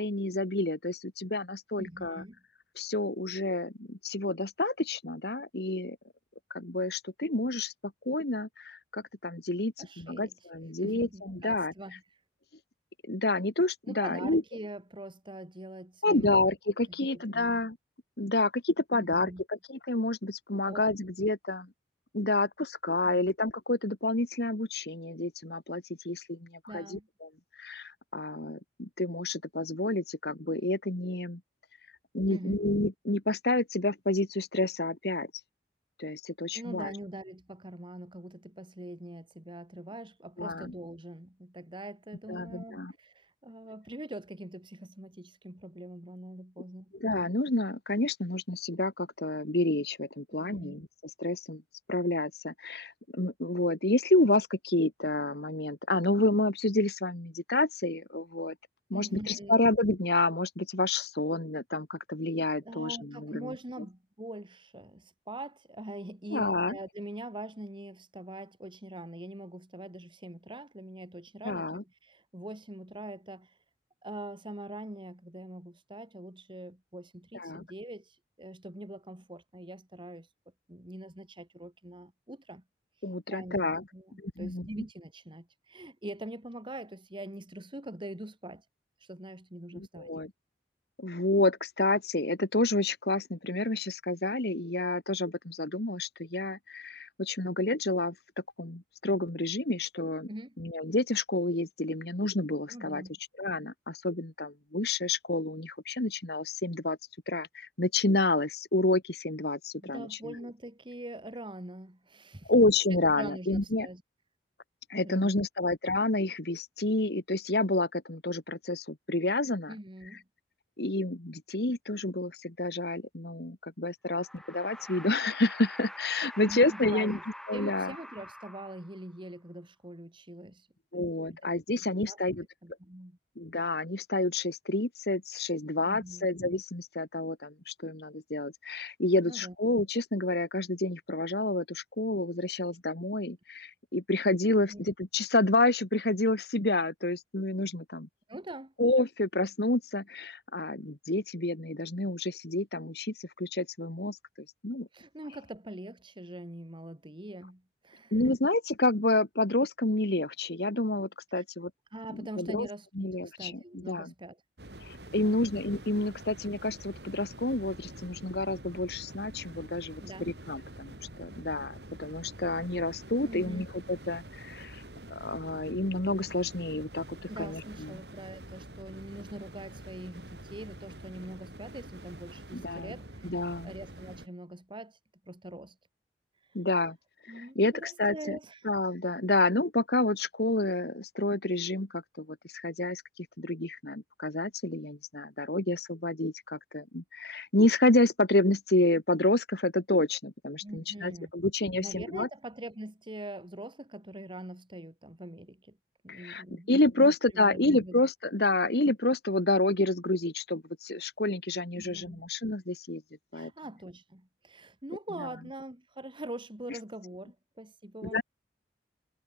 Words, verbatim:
изобилия. То есть у тебя настолько Мгм. все уже, всего достаточно, да, и как бы, что ты можешь спокойно как-то там делиться, помогать Пошерить. своим детям. Да, Богатство. и да, не то, что Ну, да, и подарки просто делать своим подарки какие-то, родителям. да. Да, какие-то Мгм. подарки, какие-то им, может быть, помогать Отпуск. где-то, да, отпуска или там какое-то дополнительное обучение детям оплатить, если им Да. необходимо там. А, ты можешь это позволить, и как бы и это не не Мгм. не не поставит тебя в позицию стресса опять. То есть это очень Ну да, не важно. ударить по карману, как будто ты последнее от себя отрываешь, а просто Да, должен. И тогда это, я думаю, да-да-да. а, приведет к каким-то психосоматическим проблемам рано или поздно. Да, нужно, конечно, нужно себя как-то беречь в этом плане Мгм. и со стрессом справляться. М, вот. Есть ли у вас какие-то моменты? А, ну вы мы обсудили с вами медитации, вот. Может быть, Мгм. распорядок дня, может быть, ваш сон, э, там как-то влияет тоже Да, на как уровень стресса? можно больше спать. А, и, Так, э, для меня важно не вставать очень рано. Я не могу вставать даже в семь утра. Для меня это очень рано. То так, есть в восемь утра это, а, самое раннее, когда я могу встать, а лучше восемь тридцать, так. девять, э, чтобы мне было комфортно. И я стараюсь вот не назначать уроки на утро. Утро, Раннее так. время, то есть с Мгм. девяти начинать. И это мне помогает, то есть я не стрессую, когда иду спать, что знаю, что не нужно вставать. Вот. Вот, кстати, это тоже очень классный пример вы щас сказали. И я тоже об этом задумалась, что я очень много лет жила в таком строгом режиме, что Мгм. у меня дети в школу ездили, мне нужно было Ну да. вставать очень рано. Особенно там высшая школа, у них вообще начиналась в семь двадцать утра. Начиналось, уроки семь двадцать утра начинались. Довольно-таки рано. Очень Это утра рано. И нужно мне встать. это Мгм. нужно вставать рано, их вести. И то есть я была к этому тоже процессу привязана. Мгм. И детей тоже было всегда жаль. Ну, как бы я старалась не подавать виду. Но честно, Да, я не я в семь в представляю. семь утра вставала еле-еле, когда в школе училась. Вот. Это А здесь они встают, ужасно, когда да, они встают в шесть тридцать, шесть Мгм. двадцать, в зависимости от того, там, что им надо сделать. И едут в Ну да. школу. Честно говоря, я каждый день их провожала в эту школу, возвращалась домой и приходила в Мгм. где-то часа два еще приходила в себя. То есть, ну, и нужно там Ну да. кофе, проснуться, а дети бедные должны уже сидеть там, учиться, включать свой мозг. То есть, ну Ну, им как-то полегче же, они молодые. Ну, вы знаете, как бы подросткам не легче. Я думаю, вот, кстати, вот, А, м, потому что они подросткам не растут, легче. кстати, много Да. спят. Им нужно, им именно, кстати, мне кажется, вот в подростковом возрасте нужно гораздо больше сна, чем вот даже вот Да. старикам, потому что, да, потому что они растут, и у Мгм. них вот это, а, им намного сложнее. И вот так вот их, Да, конечно слышала про это, что не нужно ругать своих детей за то, что они много спят. Если им там больше десяти Да, лет, да. резко начали много спать, это просто рост. Да. М, И это, это кстати, стресс. правда. Да, ну, пока вот школы строят режим как-то вот исходя из каких-то других, наверно, показателей, я не знаю, дороги освободить как-то, м. Не исходя из потребностей подростков, это точно, потому что начинать Мгм. обучение в семь Наверное, это двадцать потребности взрослых, которые рано встают там в Америке. М, Или м, просто, да, примерно или без просто, да, или просто вот дороги разгрузить, чтобы вот все школьники же, они же же на Мгм. машинах здесь ездят, А, поэтому. точно. Ну Да. ладно, хоро хороший был Спасибо. разговор. Спасибо Да. вам.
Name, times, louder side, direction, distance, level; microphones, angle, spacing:
voice 1, 0.0-2.2 2.8-6.0 6.5-7.7 8.1-11.7 13.1-14.4 16.0-17.8 18.2-21.7 22.1-27.3 27.6-31.4 32.1-35.3 36.0-36.9 40.4-40.7 42.3-42.9 47.0-50.9 51.2-51.6 51.9-58.5 58.9-63.5 66.3-66.8 71.4-71.8 77.3-77.6 83.0-83.8 84.2-84.7 89.7-90.3 91.0-98.1 98.6-100.3 100.6-103.0 103.4-107.0 107.3-110.3 112.5-113.9 114.9-119.7 120.8-127.2 127.5-127.9 130.9-132.5 133.4-148.1 148.8-154.2 154.6-154.9 158.1-161.7 162.1-162.7 163.0-164.1 164.8-174.8 175.1-177.9 182.5-182.9 183.2-183.7 186.5-187.0 187.6-188.4 188.6-202.3 206.1-213.0 213.3-213.5 215.2-215.3 218.0-218.2, left 2 dB, 65° left, 2.0 m, -29 dB
voice 2, 1.8-2.4 9.8-10.3 10.8-12.0 13.9-16.4 17.1-17.7 18.9-19.4 20.6-20.8 23.0-23.3 26.7-27.1 32.3-32.6 36.5-46.9 50.4-50.8 58.9-59.6 62.6-73.6 74.0-80.3 80.7-82.6 83.3-88.6 89.0-90.1 100.3-100.6 102.7-103.2 109.8-112.5 113.1-114.0 115.0-115.5 119.7-120.2 126.4-127.2 127.5-130.7 131.3-131.4 131.8-132.2 132.6-133.2 135.9-136.3 139.2-139.5 144.7-144.8 148.3-148.7 154.9-158.4 161.4-161.5 161.9-164.4 165.1-165.5 170.0-170.3 173.2-173.7 177.3-185.0 185.2-185.8 187.3-188.7 200.6-201.3 201.8-205.8 206.0-206.7 207.0-208.0 211.8-212.2 213.3-218.2, right 1 dB, 30° right, 2.4 m, -43 dB
sound 1, 124.1-129.2, equal, 5° left, 1.9 m, -46 dB
sound 2, 164.6-184.3, right 1 dB, 70° right, 6.3 m, -47 dB
head